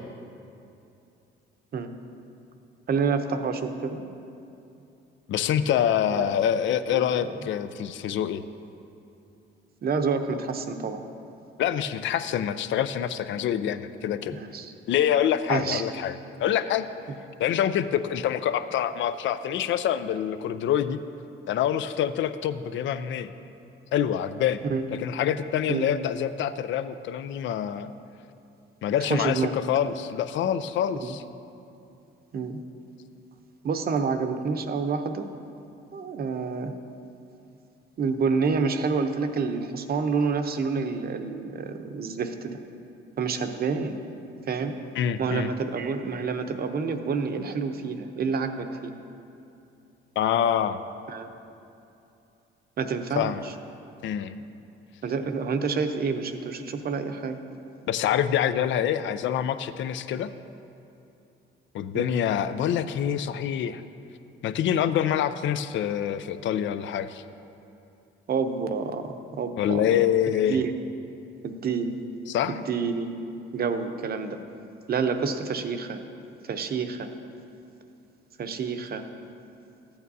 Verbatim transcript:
مم. خليني افتح واشوف كده. بس انت ايه إيه رأيك في في ذوقي؟ لا، ذوقك متحسن طبعا. لا مش متحسن، ما تشتغلش نفسك، انا ذوقي جامد كده كده. ماشي. ليه؟ اقول لك حاجه اقول لك ماشي. حاجه اقول لك حاجه. لان انت ممكن تك... انت ما قطع- ما اقنعتنيش مثلا بالكوردروي دي. يعني اول ما شفتها قلت لك طب جايبها منين؟ حلوه عجباني، لكن مم. الحاجات التانيه اللي هي بتاع زي بتاعه الراب والكلام دي ما ما جاتش مش معايا سكه ذوقك. خالص، لا خالص خالص. مم. مم. بص، انا ما عجبتنيش اول واحده. آه البنيه مش حلوه، قلت لك الحصان لونه نفس لون ال- ال- الزفت ده، فمش هتبان. فاهم؟ ما هو لما امم تبقى بن... ما هي لما تبقى بني في بني، ايه الحلو فيها؟ ايه اللي عاجبك فيها؟ اه ما فاهمك. تنفعش. امم ما ت- هو انت شايف ايه؟ مش انت مش هتشوف ولا اي حاجه. بس عارف دي عايزه لها ايه؟ عايزه لها ماتش تنس كده والدنيا. بقول لك ايه صحيح، ما تيجي نأجر ملعب تنس في في ايطاليا ولا حاجه؟ اوبا، ولا اوبا، ايه؟ اديني، اديني، صح. اديني جو الكلام ده. لا لا، قصة فشيخة، فشيخة، فشيخة.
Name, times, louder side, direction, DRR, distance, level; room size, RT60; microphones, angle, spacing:
voice 1, 2.9-4.0 6.1-6.2 6.9-7.2 9.8-11.0 14.2-14.7 15.5-15.8 24.7-24.9 25.7-25.9 29.1-29.5 31.0-31.2 32.3-32.6 33.6-35.3 35.9-36.7 38.0-42.6 43.2-44.1 44.5-44.8 45.2-48.9 51.1-51.3 52.8-53.5 55.0-57.4 61.9-62.1 68.3-69.8 70.5-70.7 71.4-72.0 72.5-73.1 73.5-74.4 74.9-76.0 76.4-77.1 78.4-79.1, right 5 dB, 50° right, 7 dB, 0.7 m, -28 dB
voice 2, 5.3-8.4 11.6-14.4 14.9-16.2 16.4-16.9 17.4-21.0 21.5-23.3 23.9-24.6 24.9-27.9 28.8-31.2 45.0-45.5 50.2-50.8 53.2-53.4 54.0-54.3 57.9-60.3 61.7-63.8 64.4-67.2 69.6-70.6 72.3-72.6, left 9 dB, 70° left, 12 dB, 0.4 m, -26 dB
13.5 x 8.7 x 2.7 m, 2.7 s
cardioid pair, 90°, 20 cm